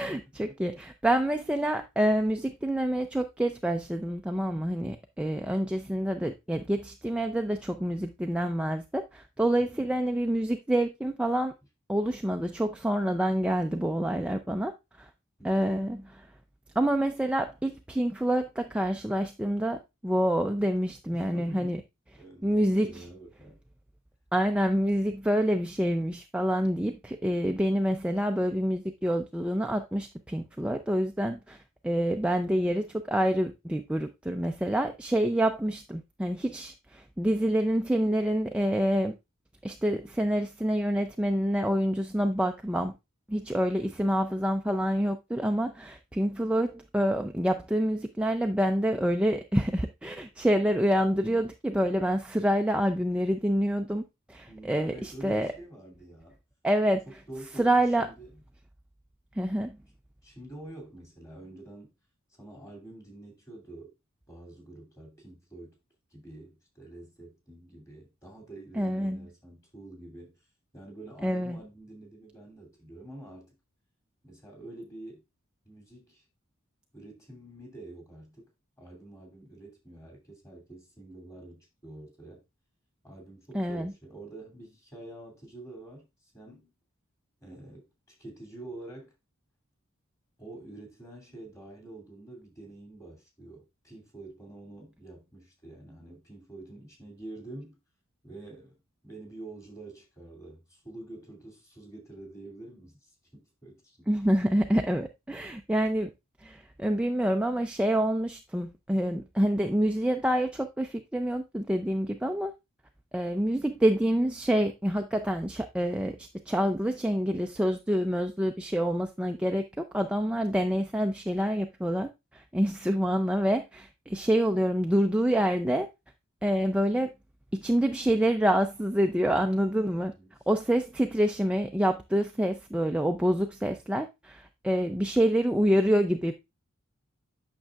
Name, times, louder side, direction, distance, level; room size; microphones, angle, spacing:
voice 1, 0.0-11.5 11.9-14.7 15.0-15.1 15.4-16.3 16.8-21.8 22.4-23.1 24.3-31.6 31.8-39.2 39.6-42.9 43.3-54.0 54.3-55.5 56.6-58.1 59.4-59.7 68.7-69.2 71.2-71.6 83.5-83.9 104.1-106.1 106.4-112.5 113.1-125.9 126.4-127.1 127.5-130.1 130.5-136.3, equal, 5° right, 0.4 m, -27 dB
voice 2, 9.6-9.9 15.4-15.7 21.1-21.8 22.2-23.6 43.8-44.1 54.5-56.4 57.1-58.4 60.2-61.9 62.4-63.9 64.3-65.8 66.1-70.4 70.7-73.5 74.2-75.2 75.6-76.3 76.9-78.5 78.8-82.4 83.0-86.1 86.3-86.7 87.4-89.1 90.4-97.8 98.2-98.8 99.0-104.1 130.0-130.3, right 2 dB, 15° left, 2.5 m, -47 dB
8.8 x 6.1 x 2.3 m
head